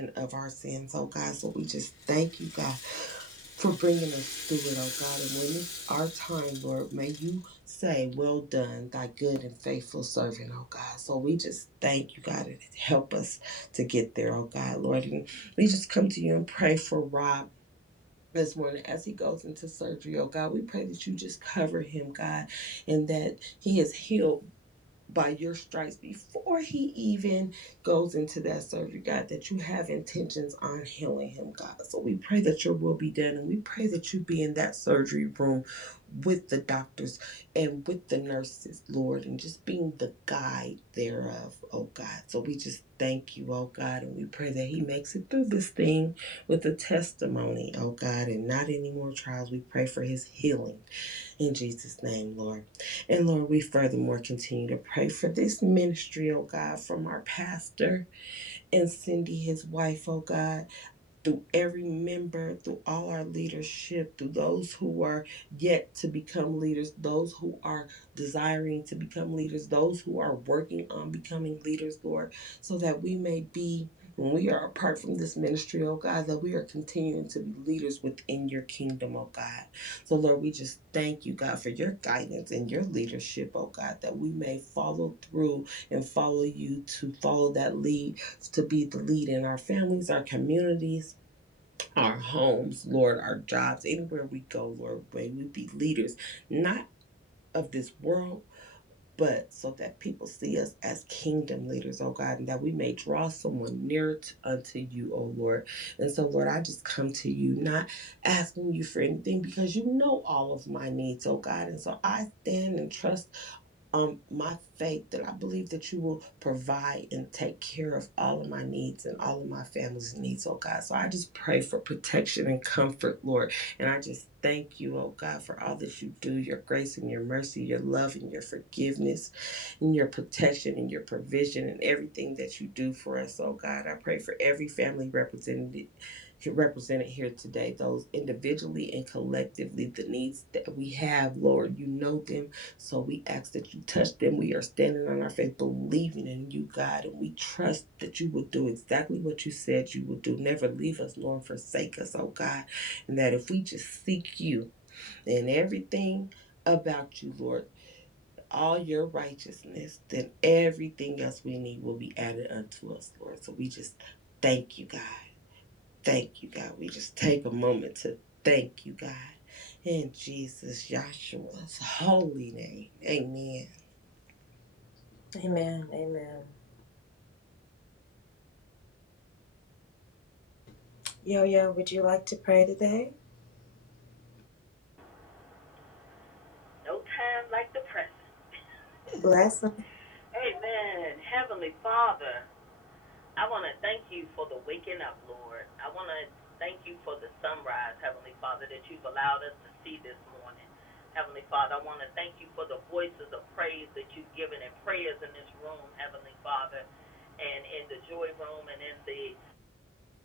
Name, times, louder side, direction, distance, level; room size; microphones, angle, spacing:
voice 1, 0.0-3.3 3.6-17.5 18.3-24.4 25.1-60.9 61.2-73.9 74.2-91.1 92.0-96.8 97.5-98.8 99.2-113.6 113.9-124.2 124.4-156.3 156.7-158.0 158.5-164.1 164.4-165.3 166.0-166.3 166.5-168.1 168.4-173.7, right 2 dB, 45° right, 0.5 m, -31 dB
Rattle (instrument), 1.2-7.4, left 3 dB, 15° left, 0.9 m, -41 dB
voice 2, 175.3-176.5 181.3-183.1 189.2-189.5, left 6 dB, 50° left, 0.6 m, -25 dB
voice 3, 185.0-189.3 189.8-209.5, equal, 5° right, 0.7 m, -37 dB
2.2 x 2.2 x 2.7 m
head